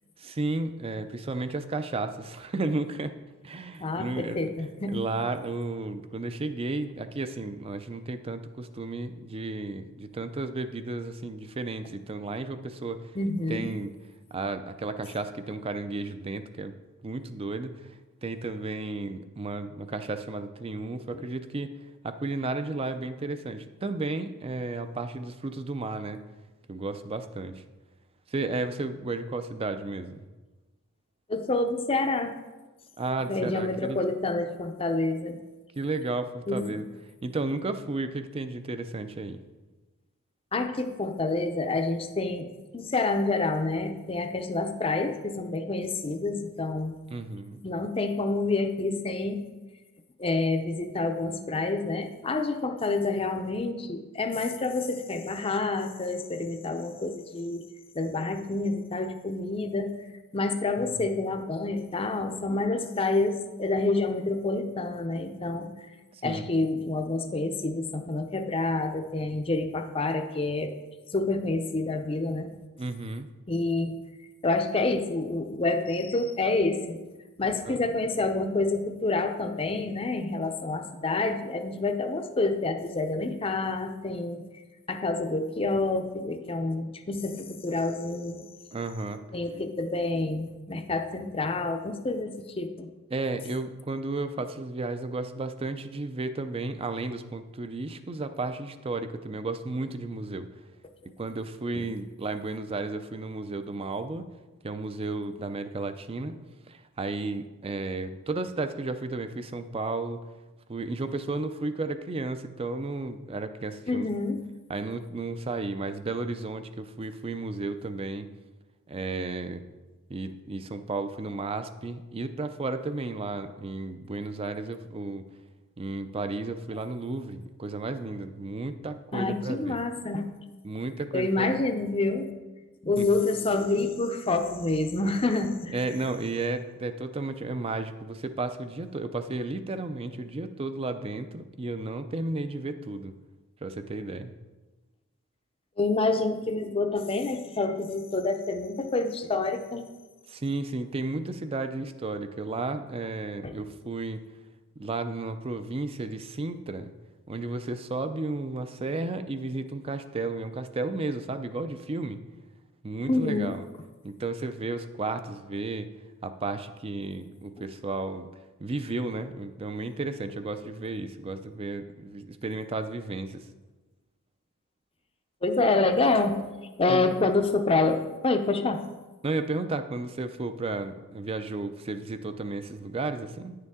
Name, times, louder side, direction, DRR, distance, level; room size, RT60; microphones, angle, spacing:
voice 1, 0.2-3.1 3.4-4.4 4.9-13.2 13.5-13.9 14.3-16.7 17.0-21.7 22.0-26.2 26.7-27.6 28.3-30.3 33.0-34.0 35.8-36.9 37.2-39.4 47.1-47.6 60.8-61.2 66.1-66.5 72.8-73.3 77.6-77.8 88.7-89.2 93.1-100.5 101.2-104.2 104.6-106.3 106.7-110.2 110.7-114.1 114.7-118.3 118.9-119.6 120.1-125.2 125.8-129.8 130.6-131.5 133.0-133.1 135.7-143.1 143.6-144.3 150.3-154.2 154.8-156.9 157.3-162.2 162.8-163.7 164.0-165.9 166.2-168.3 168.6-173.5 176.9-177.1 179.2-183.6, right 3 dB, 25° right, 10 dB, 0.4 m, -33 dB
voice 2, 3.8-5.0 13.2-13.7 21.1-21.2 31.3-32.4 33.3-35.4 36.5-36.8 40.5-42.5 42.7-47.0 47.5-49.4 50.2-57.6 57.9-59.9 60.3-65.7 66.2-70.7 71.1-72.5 73.5-73.9 74.4-77.0 77.4-84.4 84.9-88.5 89.3-92.9 101.8-101.9 113.9-114.4 129.1-130.3 131.1-132.3 132.8-135.8 145.8-149.9 153.4-153.5 163.1-163.5 175.4-176.4 176.8-178.8, left 3 dB, 25° left, 7 dB, 0.6 m, -28 dB
9.7 x 6.7 x 3.6 m, 1.2 s
head